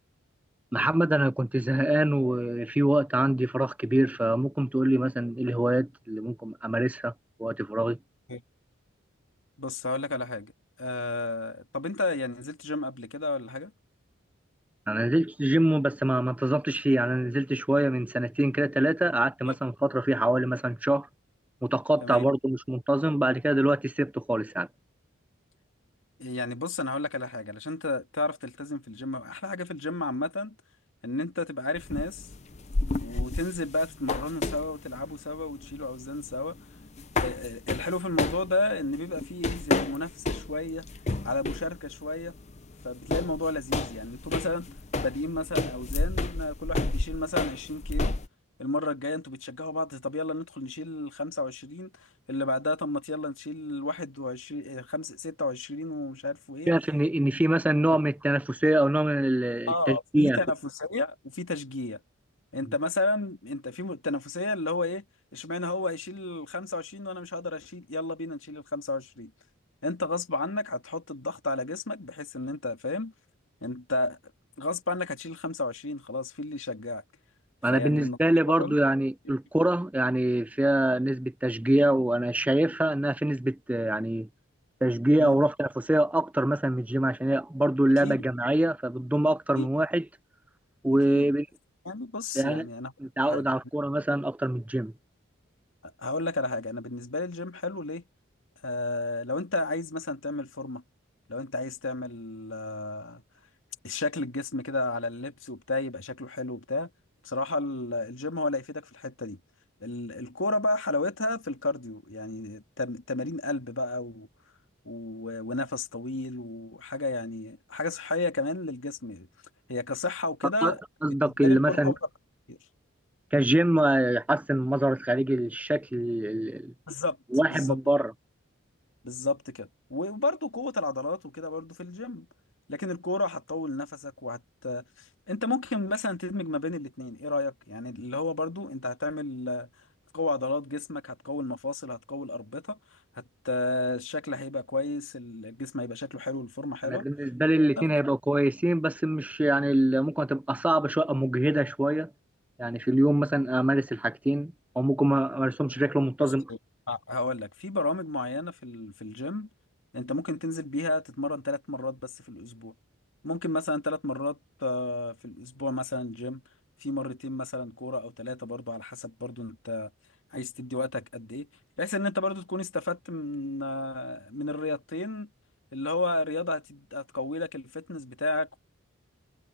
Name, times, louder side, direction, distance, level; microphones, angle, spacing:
voice 1, 0.7-7.1 7.4-8.0 14.9-21.1 21.6-24.7 56.7-60.4 77.6-84.3 84.8-90.1 90.8-91.5 92.4-92.7 93.0-94.9 120.6-120.7 121.0-121.9 123.3-126.7 127.3-128.1 146.8-152.1 152.6-156.5, right 1 dB, 5° right, 0.3 m, -25 dB
voice 2, 9.6-10.5 10.8-13.7 19.5-19.6 22.0-22.3 26.2-30.5 31.0-32.3 33.0-36.6 37.2-40.9 41.2-42.3 42.8-44.7 45.0-48.2 48.6-51.9 52.3-56.7 59.7-62.0 62.5-65.0 65.3-69.3 69.8-73.1 73.6-74.2 74.6-77.0 77.7-78.2 78.6-78.8 85.2-85.5 88.0-88.2 89.6-89.7 91.1-91.3 91.8-92.9 93.2-93.5 96.0-98.0 98.6-100.8 101.3-103.2 103.8-106.9 107.2-109.4 109.8-114.3 114.8-119.3 119.7-120.8 121.2-122.0 122.5-122.6 126.9-127.2 127.5-127.8 129.0-132.3 132.7-134.8 135.3-139.7 140.1-142.8 143.1-147.1 147.8-147.9 156.5-156.6 156.9-159.5 159.9-162.7 163.2-166.4 166.8-169.9 170.3-171.5 171.8-175.3 175.7-178.6, left 2 dB, 70° left, 2.2 m, -32 dB
sound 1, 31.8-48.3, left 3 dB, 30° left, 0.6 m, -31 dB
head